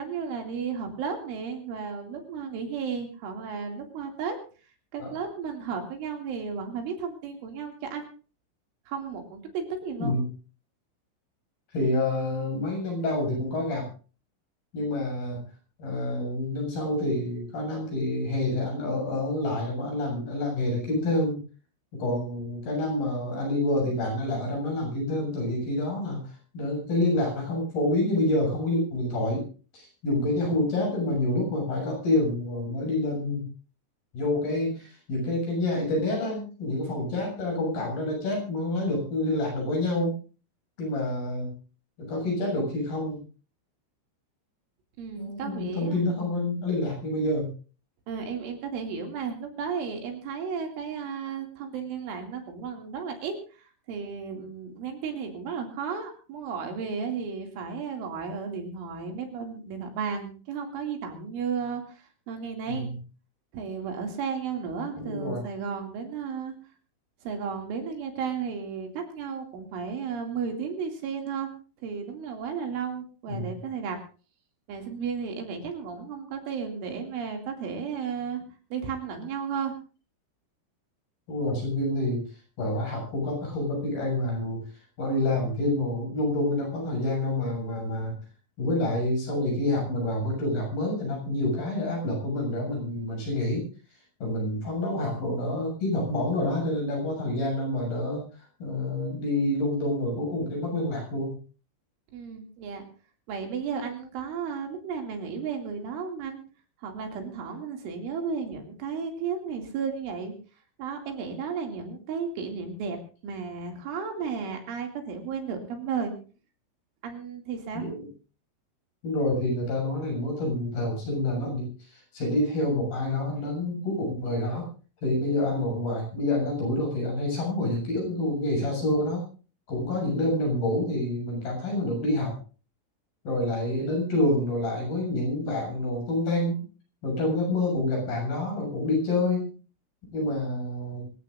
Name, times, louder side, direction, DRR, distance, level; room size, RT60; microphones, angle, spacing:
voice 1, 0.0-4.4 4.9-8.1 8.9-10.1 45.0-46.0 48.1-62.9 63.5-66.5 67.2-71.5 71.8-74.0 74.7-78.4 78.7-79.8 102.1-102.9 103.3-106.4 106.8-110.3 110.8-116.1 117.0-117.9, right 6 dB, 70° right, 3 dB, 4.9 m, -34 dB
voice 2, 11.7-13.8 14.7-15.4 15.8-21.3 21.9-29.4 29.7-33.4 34.1-40.2 40.8-41.5 42.0-43.2 45.2-47.5 62.7-62.9 65.0-65.4 73.3-73.6 81.3-82.2 82.6-84.6 85.0-88.1 88.6-93.6 94.2-98.2 98.6-101.3 117.7-118.1 119.0-124.7 125.0-129.2 129.7-132.3 133.3-136.6 137.0-139.5 140.1-141.0, left 1 dB, 45° left, 0 dB, 8.8 m, -28 dB
25.0 x 16.5 x 2.6 m, 0.37 s
omnidirectional pair, 5.8 m